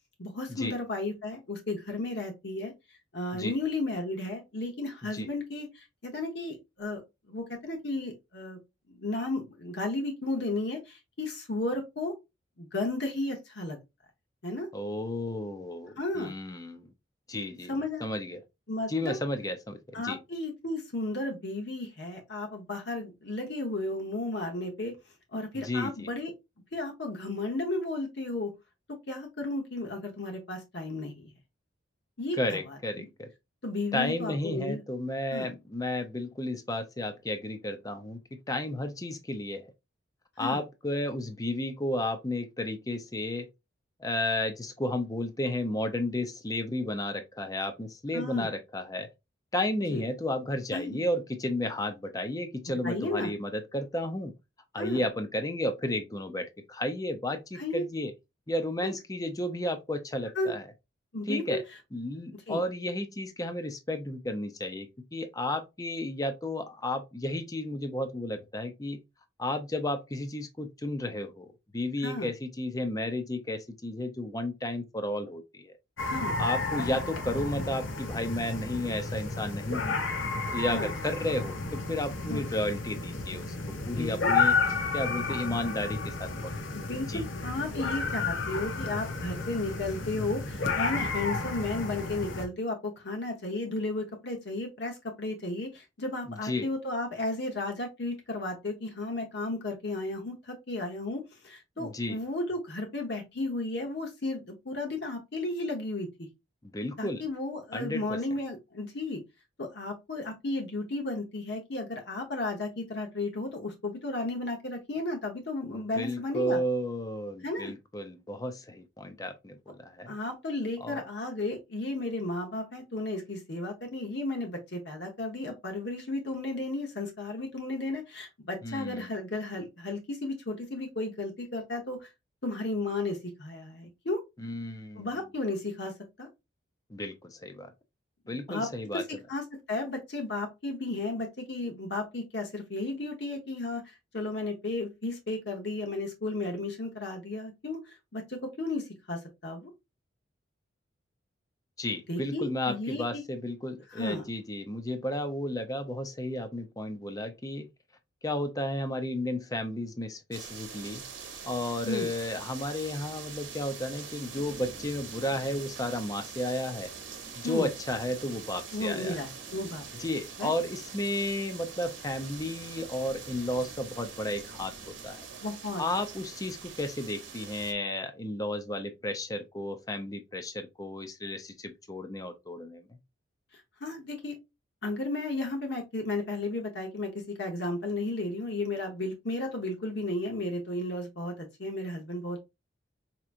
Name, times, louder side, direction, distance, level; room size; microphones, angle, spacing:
voice 1, 0.2-2.7 3.1-7.0 7.3-8.6 8.9-12.1 12.6-13.8 14.4-14.7 16.0-16.3 17.7-18.1 18.7-19.2 19.9-25.0 25.3-26.3 26.7-28.5 28.9-31.3 32.2-33.1 33.6-34.8 35.3-35.5 40.4-40.6 48.1-48.5 49.9-50.0 50.7-51.0 52.8-53.3 54.8-55.0 57.6-57.8 58.8-58.9 60.4-60.5 61.1-61.6 62.3-62.6 72.0-72.3 76.0-76.4 76.7-77.0 80.7-80.9 82.3-82.4 83.9-84.3 86.7-106.3 107.0-109.2 109.6-116.6 117.4-117.7 120.1-132.1 132.4-134.2 134.9-135.9 136.2-136.3 138.5-138.7 138.9-139.4 139.7-149.7 152.1-153.2 153.9-154.2 161.8-162.1 167.4-167.7 168.7-169.8 170.4-170.5 175.4-175.8 183.8-184.3 184.8-192.4, left 2 dB, 60° left, 1.0 m, -34 dB
voice 2, 14.7-16.9 17.3-18.4 18.9-20.2 25.5-26.1 32.4-33.3 33.9-39.7 40.4-43.5 44.0-49.1 49.5-54.3 54.7-58.1 58.5-60.6 61.3-61.6 61.9-69.0 69.4-75.7 76.4-79.9 80.5-84.6 84.9-86.6 87.1-87.2 96.3-96.7 101.8-102.2 106.7-107.2 107.7-108.2 115.7-120.2 120.8-121.0 128.6-129.1 134.4-135.1 136.9-137.7 138.3-139.0 151.8-157.7 158.2-161.0 161.4-166.9 167.4-169.2 170.0-175.3 175.8-183.0, left 1 dB, 20° left, 0.5 m, -33 dB
sound 1, 76.0-92.5, left 4 dB, 80° left, 0.8 m, -32 dB
sound 2, 160.3-177.7, right 6 dB, 75° right, 1.0 m, -44 dB
4.6 x 2.9 x 2.5 m
head